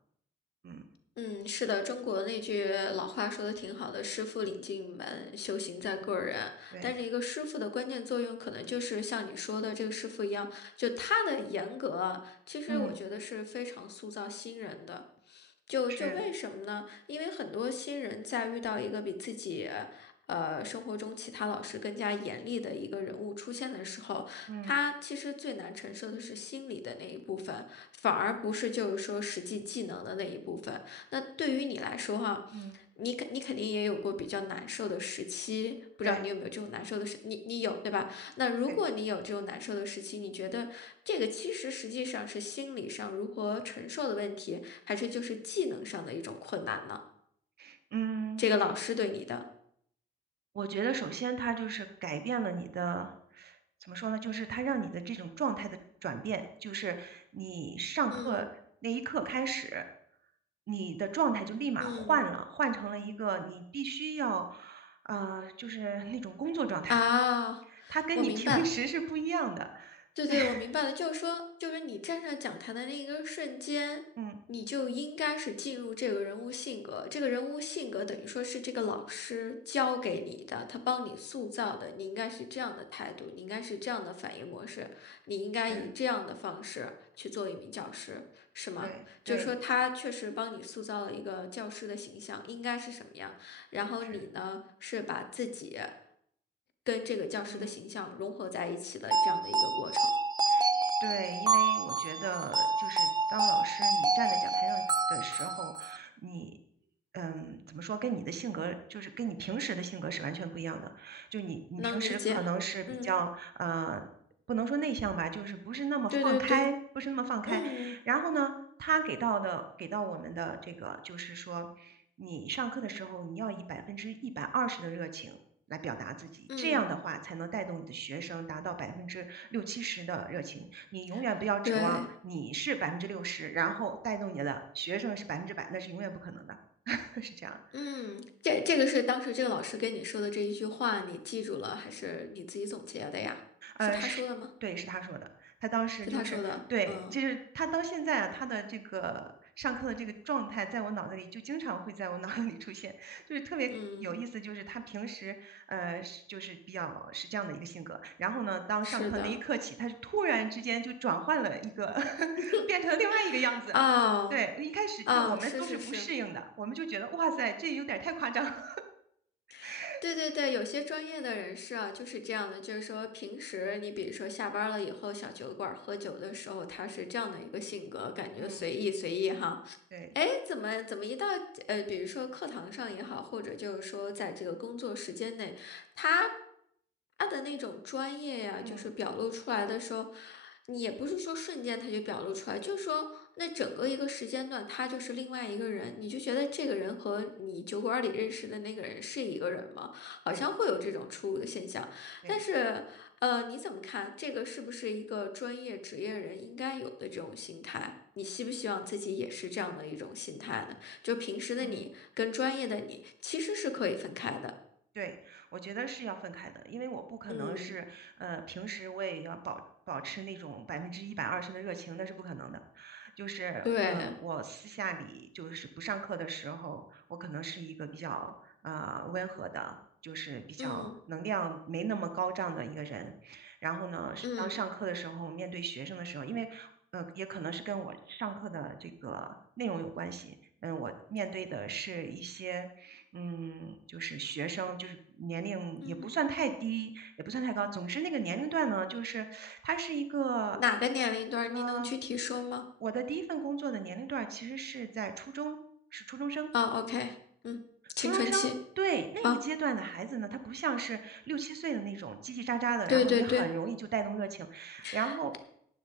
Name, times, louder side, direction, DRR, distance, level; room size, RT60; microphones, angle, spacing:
voice 1, 1.2-15.0 15.3-47.0 48.4-49.4 58.1-58.4 61.8-62.1 66.9-68.6 70.2-74.0 74.5-86.9 87.2-95.9 96.9-100.1 111.8-112.4 112.9-113.1 116.1-116.6 117.5-117.9 126.5-126.9 131.1-131.2 131.6-132.1 137.7-143.4 143.8-144.5 146.1-146.6 146.9-147.1 153.7-154.1 158.8-159.4 162.5-162.6 163.1-164.4 165.1-166.1 169.5-179.8 180.1-186.3 187.2-214.5 217.3-217.7 223.6-224.1 230.6-231.0 234.2-234.6 245.8-246.1 250.6-252.6 256.5-257.2 257.4-257.6 258.0-258.5 259.2-259.4 262.9-263.5 264.8-265.4, left 6 dB, 80° left, 10 dB, 1.1 m, -34 dB
voice 2, 15.9-16.2 24.5-24.7 32.5-32.8 36.0-36.3 38.7-38.8 47.6-48.4 50.5-58.5 58.8-59.9 60.7-67.0 67.9-70.6 74.2-74.4 85.5-85.9 88.8-89.5 94.1-94.2 97.5-97.7 100.5-100.7 101.0-106.5 107.1-114.1 114.5-118.5 118.8-125.4 125.7-136.6 136.9-138.0 143.6-144.2 144.6-149.3 149.6-153.7 154.0-163.8 164.3-168.8 169.6-170.0 178.4-178.6 179.9-180.1 188.6-188.9 200.3-200.4 202.2-202.4 211.6-211.9 215.0-229.8 230.0-239.3 239.6-240.4 240.6-250.6 251.5-251.9 252.8-255.6 255.9-256.5 258.0-258.5 258.8-265.3, right 6 dB, 70° right, 10 dB, 1.1 m, -35 dB
sound 1, 99.1-106.0, right 4 dB, 25° right, 0.4 m, -28 dB
11.5 x 9.9 x 3.6 m, 0.66 s
cardioid pair, 70°, 17 cm